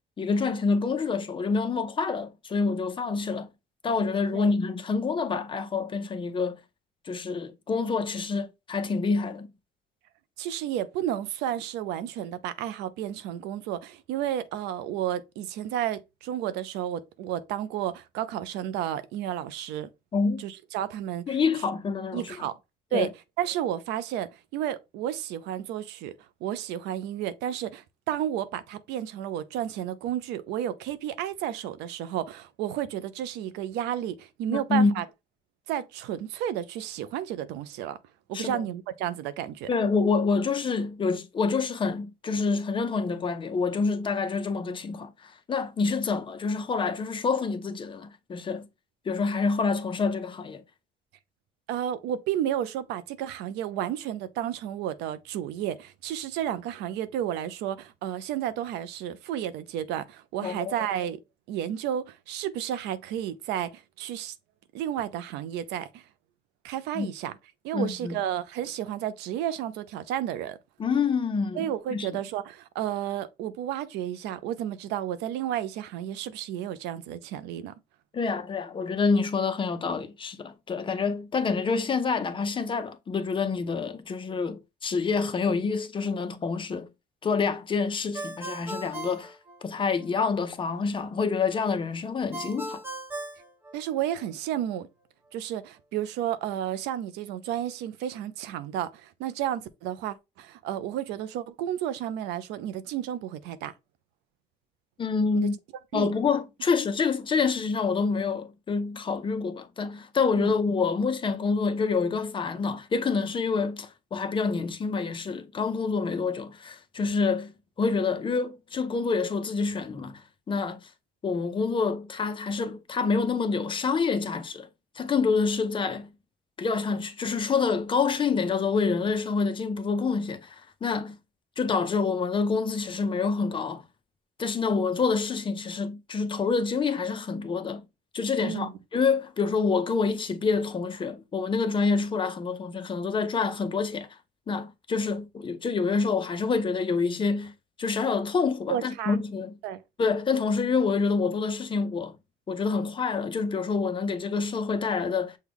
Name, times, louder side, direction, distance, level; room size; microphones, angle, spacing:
voice 1, 0.2-3.5 3.8-6.6 7.0-9.5 20.1-20.4 21.3-22.4 22.9-23.1 34.5-34.9 38.3-38.6 39.7-48.7 49.1-50.6 60.4-60.7 66.9-67.1 67.7-68.2 70.8-72.2 78.1-86.9 87.2-92.8 105.0-105.5 105.9-117.5 117.8-120.9 121.2-124.7 125.0-126.1 126.6-131.2 131.6-133.8 134.4-137.8 138.1-144.2 144.5-147.5 147.8-149.5 150.0-152.2 152.5-155.4, left 4 dB, 30° left, 0.6 m, -27 dB
voice 2, 10.4-19.9 20.4-21.4 22.1-22.6 22.9-23.1 23.4-26.1 26.4-35.0 35.7-38.0 38.3-39.7 51.7-61.2 61.5-64.3 64.7-66.0 66.6-67.3 67.6-70.6 71.5-77.7 93.7-94.9 95.3-103.7 105.3-105.5 105.9-106.1 110.4-110.5 138.4-138.7 148.7-149.2 149.6-149.8, right 11 dB, 90° right, 0.5 m, -32 dB
Ringtone, 88.1-90.1 92.3-94.3, right 1 dB, 15° right, 1.0 m, -38 dB
6.3 x 2.3 x 3.5 m
cardioid pair, 110°, 17 cm